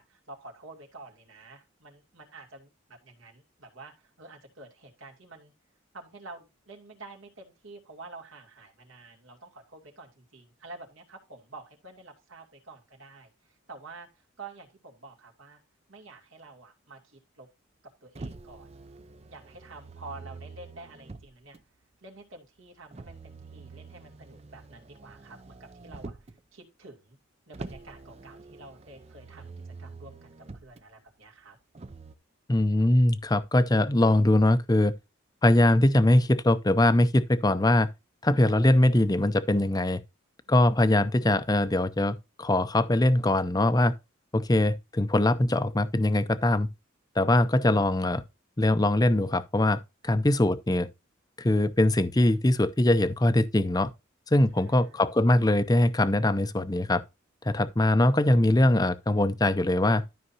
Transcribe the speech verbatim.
เราขอโทษไว้ก่อนเลยนะมันมันอาจจะแบบอย่างนั้นแบบว่าเอออาจจะเกิดเหตุการณ์ที่มันทำให้เราเล่นไม่ได้ไม่เต็มที่เพราะว่าเราห่างหายมานานเราต้องขอโทษไว้ก่อนจริงๆอะไรแบบนี้ครับผมบอกให้เพื่อนได้รับทราบไว้ก่อนก็ได้แต่ว่าก็อย่างที่ผมบอกครับว่าไม่อยากให้เราอะมาคิดลบกับตัวเองก่อนอยากให้ทำพอเราได้เล่นได้อะไรจริงๆแล้วเนี่ยเล่นให้เต็มที่ทำให้มันเต็มที่เล่นให้มันสนุกแบบนั้นดีกว่าครับเหมือนกับที่เราอะคิดถึงในบรรยากาศเก่าๆที่เราเคยเคยทำกิจกรรมร่วมกันกับเพื่อนอะไรแบบนี้ครับอืมครับก็จะลองดูเนาะคือพยายามที่จะไม่คิดลบหรือว่าไม่คิดไปก่อนว่าถ้าเผื่อเราเล่นไม่ดีนี่มันจะเป็นยังไงก็พยายามที่จะเอ่อเดี๋ยวจะขอเขาไปเล่นก่อนเนาะว่าโอเคถึงผลลัพธ์มันจะออกมาเป็นยังไงก็ตามแต่ว่าก็จะลองเอ่อเลวลองเล่นดูครับเพราะว่าการพิสูจน์เนี่ยคือเป็นสิ่งที่ดีที่สุดที่จะเห็นข้อเท็จจริงเนาะซึ่งผมก็ขอบคุณมากเลยที่ให้คำแนะนำในส่วนนี้ครับแต่ถัดมาเนาะก็ยังมีเรื่องเอ่อกังวลใจอยู่เลยว่า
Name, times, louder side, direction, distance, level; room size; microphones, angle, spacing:
voice 1, 0.0-5.5 5.9-15.6 15.9-17.5 18.0-18.7 19.2-21.6 22.0-27.2 27.5-31.6 50.0-50.4 54.5-55.1, right 3 dB, 80° right, 2.4 m, -49 dB
Motor vehicle (road), 18.2-21.6 22.9-26.4 27.5-30.8 31.7-32.2, right 3 dB, 30° right, 0.5 m, -45 dB
voice 2, 32.5-34.9 35.4-37.9 38.2-40.0 40.5-43.9 44.3-46.7 47.2-48.2 48.6-50.9 51.4-53.9 54.3-57.0 57.4-60.0, left 1 dB, 20° left, 0.6 m, -22 dB
12.5 x 5.8 x 2.7 m
head